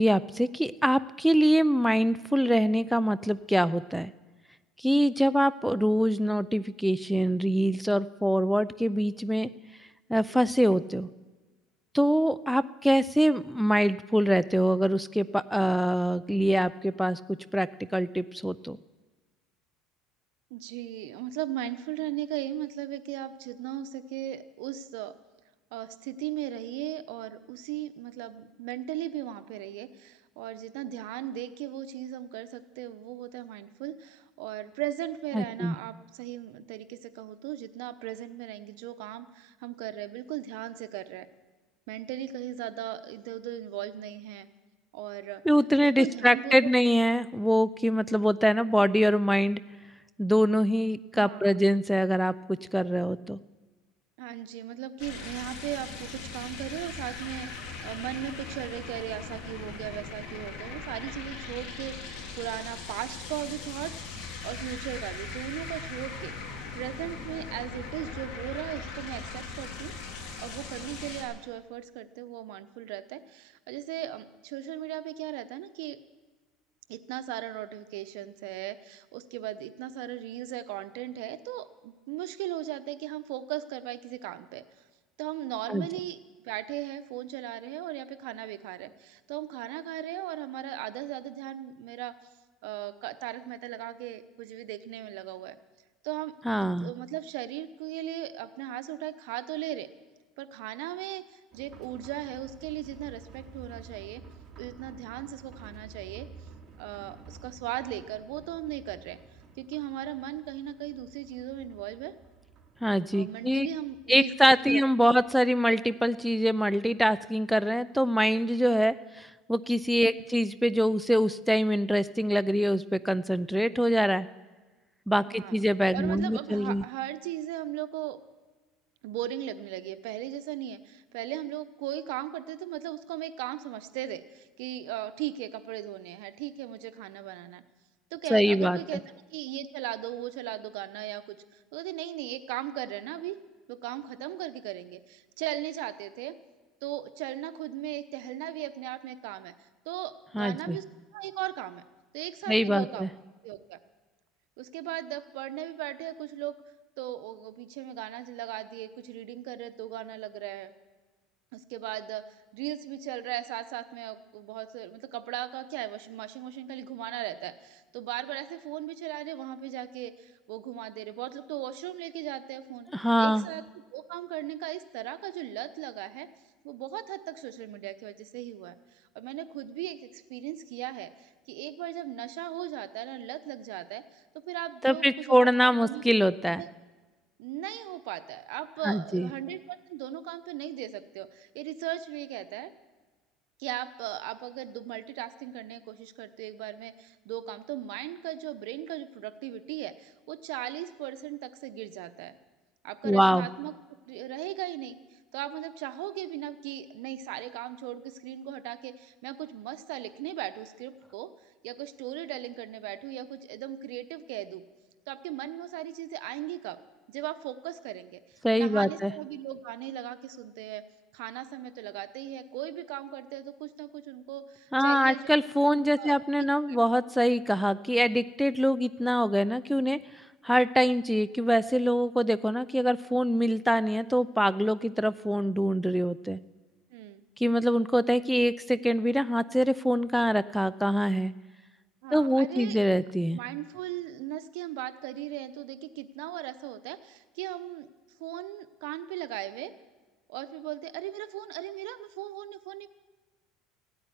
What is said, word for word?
ये आपसे कि आपके लिए माइंडफुल रहने का मतलब क्या होता है? कि जब आप रोज नोटिफिकेशन, रील्स और फॉरवर्ड के बीच में अ, फंसे होते हो, तो आप कैसे माइंडफुल रहते हो? अगर उसके पा, अ, लिए आपके पास कुछ प्रैक्टिकल टिप्स हो तो? जी, मतलब माइंडफुल रहने का ये मतलब है कि आप जितना हो सके उस अ, स्थिति में रहिए और उसी मतलब मेंटली भी वहाँ पे रहिए और जितना ध्यान दे के वो चीज़ हम कर सकते हैं वो होता है माइंडफुल। और प्रेजेंट में हाँ रहना, जी। आप सही तरीके से कहो तो जितना आप प्रेजेंट में रहेंगे, जो काम हम कर रहे हैं बिल्कुल ध्यान से कर रहे हैं, मेंटली कहीं ज़्यादा इधर-उधर इन्वॉल्व नहीं है और कि उतने बिल्कुल डिस्ट्रैक्टेड ध्यानपूर्वक। नहीं है वो, कि मतलब होता है ना, बॉडी और माइंड दोनों ही का हाँ। प्रेजेंस है अगर आप कुछ कर रहे हो तो। हाँ जी, मतलब कि यहाँ पे आप कुछ काम कर रहे हो और साथ में अ, मन में कुछ चल रहा है कि अरे ऐसा क्यों हो गया, वैसा क्यों हो गया, वो सारी चीज़ें छोड़ के पुराना पास्ट का भी थॉट्स और फ्यूचर का भी, दोनों को छोड़ के प्रेजेंट में एज इट इज़ जो हो रहा है उसको मैं एक्सेप्ट करती हूँ और वो करने के लिए आप जो एफर्ट्स करते हो वो माइंडफुल रहता है। और जैसे सोशल मीडिया पे क्या रहता है ना कि इतना सारा नोटिफिकेशंस है, उसके बाद इतना सारा रील्स है, कंटेंट है, तो मुश्किल हो जाता है कि हम फ़ोकस कर पाएँ किसी काम पे। तो हम हाँ जी। नॉर्मली बैठे हैं, फ़ोन चला रहे हैं और यहाँ पे खाना भी खा रहे हैं। तो हम खाना खा रहे हैं और हमारा आधा से ज़्यादा ध्यान मेरा अ, क तारक मेहता लगा के कुछ भी देखने में लगा हुआ है। तो हम हाँ। तो मतलब शरीर के लिए अपने हाथ से उठा के खा तो ले रहे, पर खाना में जो एक ऊर्जा है उसके लिए जितना रिस्पेक्ट होना चाहिए, जितना ध्यान से उसको खाना चाहिए अ, उसका स्वाद लेकर, वो तो हम नहीं कर रहे हैं। क्योंकि हमारा मन कहीं न कहीं दूसरी चीज़ों में इन्वॉल्व है हाँ जी, और कि मेंटली हम एक बिज़ी साथ ही हम रहते हैं। बहुत सारी मल्टीपल चीज़ें मल्टीटास्किंग कर रहे हैं, तो माइंड जो है वो किसी एक चीज़ पे जो उसे उस टाइम इंटरेस्टिंग लग रही है उस पे कंसंट्रेट हो जा रहा है, बाकी हाँ, चीज़ें और बैकग्राउंड मतलब में अब चल ह रही हैं। हर चीज़ें हम लोग को बोरिंग लगने लगी है, पहले जैसा नहीं है। पहले हम लोग कोई काम करते थे मतलब उसको हम एक काम समझते थे कि अ, ठीक है कपड़े धोने हैं, ठीक है मुझे खाना बनाना है। तो क्या सही अगर कोई बात है। कहता है ना कि ये चला दो, वो चला दो गाना या कुछ, तो कहते नहीं, नहीं एक काम कर रहे हैं ना अभी, तो काम खत्म करके करेंगे। चलने जाते थे, तो चलना खुद में एक टहलना भी अपने आप में एक काम है। तो हाँ गाना जी, भी सुनना एक और काम है। तो एक साथ सही में दो बात काम है। हो गया। उसके बाद अब पढ़ने भी बैठे हैं कुछ लोग, तो ओ पीछे में गाना ज लगा दिए, कुछ रीडिंग कर रहे हैं तो गाना लग रहा है। उसके बाद रील्स भी चल रहा है साथ-साथ में, अ, बहुत से मतलब कपड़ा का क्या है, वाशिंग वाशिंग मशीन खाली घुमाना रहता है। तो बार-बार ऐसे फ़ोन भी चला रहे हैं, वहाँ पे जाके वो घुमा दे रहे हैं। बहुत लोग तो वॉशरूम लेके जाते हैं फ़ोन। एक हाँ, साथ में दो काम करने का इस तरह का जो लत लगा है, वो बहुत हद तक सोशल मीडिया की वज़ह से ही हुआ है। और मैंने खुद भी एक एक्सपीरियंस किया है कि एक बार जब नशा हो जाता है ना, लत लग जाता है, तो फिर आप तो जो फिर कुछ और छोड़ना काम करना मुश्किल होता चाहते है। थे, नहीं हो पाता है। आप हाँ जी। हंड्रेड परसेंट दोनों काम पे नहीं दे सकते हो। ये रिसर्च भी ये कहता है कि आप आप अगर दो मल्टीटास्किंग करने की कोशिश करते हो एक बार में दो काम, तो माइंड का जो ब्रेन का जो प्रोडक्टिविटी है वो चालीस परसेंट तक से गिर जाता है। आपका वॉव! रचनात्मक कुछ रहेगा ही नहीं। तो आप मतलब चाहोगे भी ना कि नहीं, सारे काम छोड़ के स्क्रीन को हटा के मैं कुछ मस्त सा लिखने बैठूं स्क्रिप्ट को, या कुछ स्टोरी टेलिंग करने बैठूं, या कुछ एकदम क्रिएटिव कह दूं, तो आपके मन में वो सारी चीजें आएंगी कब? जब आप फोकस करेंगे। सही नहाने बात है। समय भी लोग गाने लगा के सुनते हैं, खाना समय तो लगाते ही है, कोई भी काम करते हैं तो कुछ ना कुछ उनको हाँ, चाहिए जो आजकल फ़ोन अ, जैसे आपने ना बहुत सही कहा कि एडिक्टेड लोग इतना हो गए ना कि उन्हें हर टाइम चाहिए, कि वैसे लोगों को देखो ना कि अगर फ़ोन मिलता नहीं है तो वो पागलों की तरह फ़ोन ढूँढ रहे होते हैं। हुँ, कि मतलब उनको होता है कि एक सेकंड भी ना हाथ से, अरे फ़ोन कहाँ रखा, कहाँ है? तो हाँ, वो अरे चीज़ें रहती हैं। माइंडफुलनेस की हम बात कर ही रहे हैं, तो देखिए कितना बार ऐसा होता है कि हम फ़ोन कान पे लगाए हुए और फिर बोलते हैं, "अरे मेरा फ़ोन! अरे मेरा! मैं फ़ोन फ़ोन नहीं फ़ोन नहीं।"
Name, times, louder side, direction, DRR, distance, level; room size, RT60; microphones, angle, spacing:
voice 1, 0.0-4.1 4.8-9.5 10.1-11.1 11.9-17.2 17.5-18.8 35.3-35.7 45.4-49.6 50.2-53.4 85.7-85.9 96.5-96.9 112.8-113.7 114.1-124.3 125.1-126.8 138.3-138.8 150.3-150.8 152.5-153.1 172.9-173.4 184.8-186.6 188.8-189.3 203.0-203.5 218.4-219.1 224.7-230.0 230.4-236.4 237.4-241.3 242.1-243.4, equal, ahead, 13 dB, 0.4 m, -24 dB
voice 2, 20.5-25.1 25.7-41.3 41.9-44.5 44.9-45.4 45.8-46.7 51.1-51.5 54.2-63.9 64.4-66.3 66.7-69.9 70.4-76.0 76.9-84.6 85.2-86.2 86.4-92.2 92.6-95.6 96.0-96.3 96.6-99.9 100.4-104.2 104.6-106.3 106.8-109.2 109.6-112.1 113.1-114.3 114.7-114.8 120.0-120.2 125.2-125.6 125.9-128.2 129.0-137.6 138.1-139.0 139.3-143.4 143.7-146.3 146.8-149.5 149.9-150.8 151.1-151.9 152.1-153.1 153.4-153.8 154.6-156.5 157.0-160.7 161.5-172.9 173.2-173.6 173.9-176.3 176.6-178.8 179.1-186.0 186.6-186.7 187.4-192.7 193.6-202.3 202.8-203.7 204.0-211.3 211.6-214.6 215.1-216.8 217.1-220.8 221.1-225.3 225.6-226.2 226.6-226.8 236.9-237.2 242.0-242.8 243.3-247.9 248.2-249.7 250.3-252.9, right 13 dB, 80° right, 11 dB, 0.9 m, -37 dB
sound 1, 55.0-71.2, left 4 dB, 75° left, 3.2 m, -40 dB
sound 2, 101.5-117.0 117.2-117.3 117.7-117.8, right 5 dB, 30° right, 2.8 m, -51 dB
16.0 x 8.9 x 9.6 m, 1.3 s
supercardioid pair, 120°, 0 cm